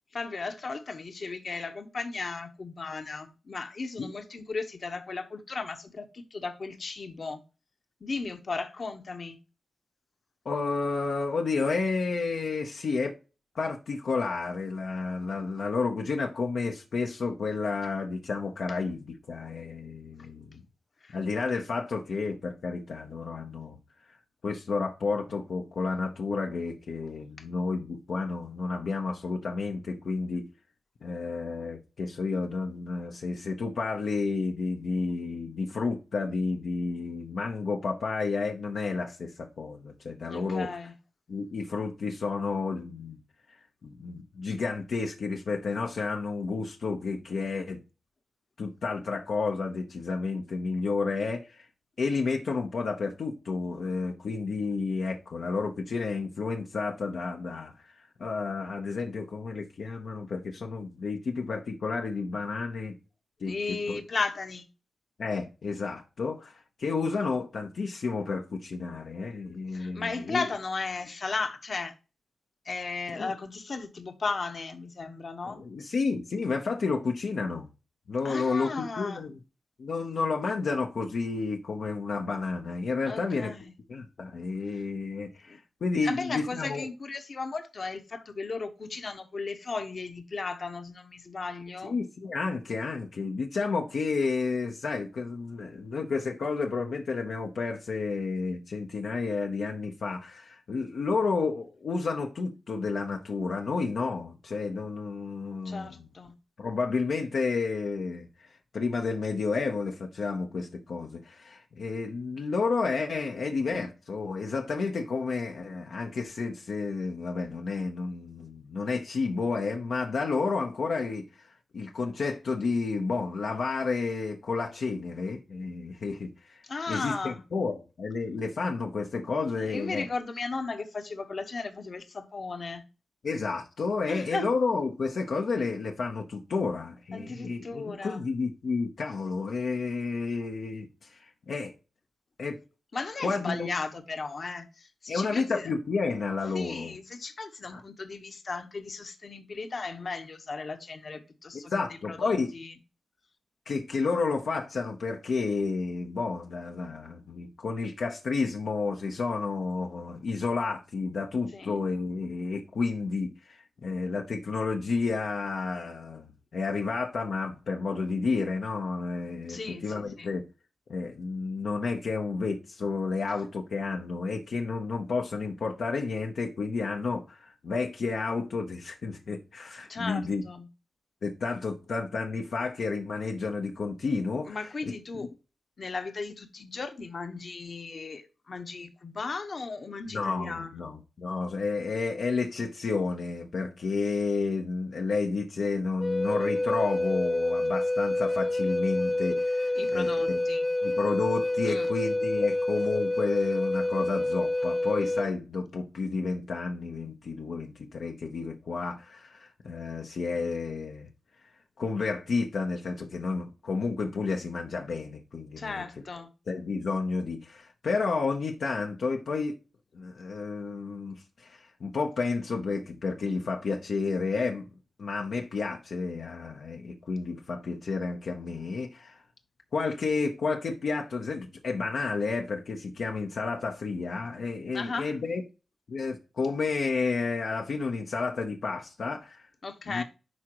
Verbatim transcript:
Fabio, l'altra volta mi dicevi che hai la compagna cubana, ma io sono molto incuriosita da quella cultura, ma soprattutto da quel cibo. Dimmi un po', raccontami. Oh, oddio, è, sì, è particolare la, la- la loro cucina come spesso quella, diciamo, caraibica. E al di là del fatto che, per carità, loro hanno questo rapporto co- con la natura che, che noi qua no- non abbiamo assolutamente, quindi, eh, che so io, non- se, se tu parli di, di- di frutta, di, di mango, papaya, eh, non è la stessa cosa, cioè da Ok, loro i, i frutti sono giganteschi rispetto ai nostri, hanno un gusto che, che è tutt'altra cosa, decisamente migliore è, e li mettono un po' dappertutto, eh, quindi ecco, la loro cucina è influenzata da, da, eh, ad esempio, come le chiamano, perché sono dei tipi particolari di banane che, che i poi platani. eh, esatto, che usano tantissimo per cucinare. Ma il eh. platano è salato, cioè è- la E- consistenza è tipo pane, mi sembra, no? Sì, sì, ma infatti lo cucinano, lo, lo- lo Ah, cucinano, non, non lo mangiano così come una banana, in realtà ok. viene cucinata. E A me quindi la cosa che diciamo, incuriosiva molto è il fatto che loro cucinano con le foglie di platano, se non mi sì, sbaglio. sì, anche, anche. Diciamo che, sai, que- noi queste cose probabilmente le abbiamo perse centinaia di anni fa. L- Loro usano tutto della natura, noi no, cioè, non- Certo. probabilmente prima del Medioevo le facciamo queste cose. E loro è, è diverso, esattamente come, eh, anche se, se, vabbè, non è, non, non è cibo, eh, ma da loro ancora il concetto di boh, lavare con la cenere eh, esiste Ah, ancora, e le, le fanno queste cose. io mi eh, ricordo mia nonna che faceva con la cenere, faceva il sapone. Esatto, e, e loro queste cose le, le fanno tuttora. E, e- e Addirittura. quindi dici, cavolo, eh, è, è Ma non è quasi sbagliato però, eh. Se è ci una pensi, vita più piena la sì, loro. se ci pensi da un punto di vista anche di sostenibilità è meglio usare la cenere piuttosto che dei Esatto, poi prodotti. che, che loro lo facciano perché boh, da- da- con il castrismo si sono isolati da tutto Sì, e, e quindi eh, la tecnologia è arrivata, ma per modo di dire, no? Eh, sì, sì, sì. effettivamente eh, non è che è un vezzo le auto che hanno, è che non, non possono importare niente e quindi hanno vecchie auto di, di, Certo. di settanta ottanta anni fa che rimaneggiano di continuo. Ma quindi E tu nella vita di tutti i giorni mangi, mangi cubano o mangi no, italiano? no, no, è, è- è l'eccezione perché lei dice non, non ritrovo abbastanza facilmente I eh, prodotti. i prodotti e Mm. quindi è comunque una cosa zoppa. Poi sai, dopo più di venti anni, ventidue, ventitré che vive qua, eh, si è convertita, nel senso che noi comunque in Puglia si mangia bene, quindi non è che Certo. c'è bisogno di però ogni tanto, e poi ehm, un po' penso perché, perché gli fa piacere, eh, ma a me piace eh, e quindi fa piacere anche a me. Qualche, qualche piatto, ad esempio, è banale eh, perché si chiama insalata fria e- e- ed Ah, è eh, come eh, alla fine un'insalata di pasta ok.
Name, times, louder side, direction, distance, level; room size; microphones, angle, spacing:
voice 1, 0.1-7.4 8.0-9.4 21.0-21.2 40.3-40.9 63.4-64.7 69.7-71.9 72.7-75.6 78.2-79.3 83.0-83.7 85.5-85.6 86.0-91.9 105.6-106.3 126.6-127.4 129.6-132.8 134.1-134.5 137.1-138.2 142.9-145.7 146.5-151.8 152.1-152.7 161.5-161.8 169.5-170.3 179.9-180.7 184.5-185.3 185.8-190.8 199.8-200.7 201.6-201.9 215.6-216.3 234.7-235.1 239.6-240.0, left 4 dB, 60° left, 1.1 m, -36 dB
voice 2, 10.4-13.2 13.6-20.6 21.1-23.8 24.4-30.5 31.0-40.7 41.3-43.2 43.5-47.8 48.6-51.7 52.0-62.9 63.4-64.0 65.2-70.5 73.2-73.3 75.5-77.7 78.1-79.4 79.8-83.5 83.9-86.9 91.8-106.1 106.6-130.0 133.2-141.7 142.4-142.6 143.2-143.7 145.1-147.0 147.7-147.8 151.7-152.5 153.7-170.5 170.9-180.4 181.2-184.7 185.1-185.3 190.1-200.4 200.8-211.1 211.8-215.8 216.5-219.5 219.9-224.7 225.0-229.2 229.7-235.4 235.9-239.5 239.9-240.0, left 4 dB, 75° left, 0.8 m, -31 dB
Wind instrument woodwind instrument, 196.0-205.3, left 2 dB, 25° left, 0.4 m, -28 dB
10.5 x 3.7 x 2.9 m
cardioid pair, 50°, 0 cm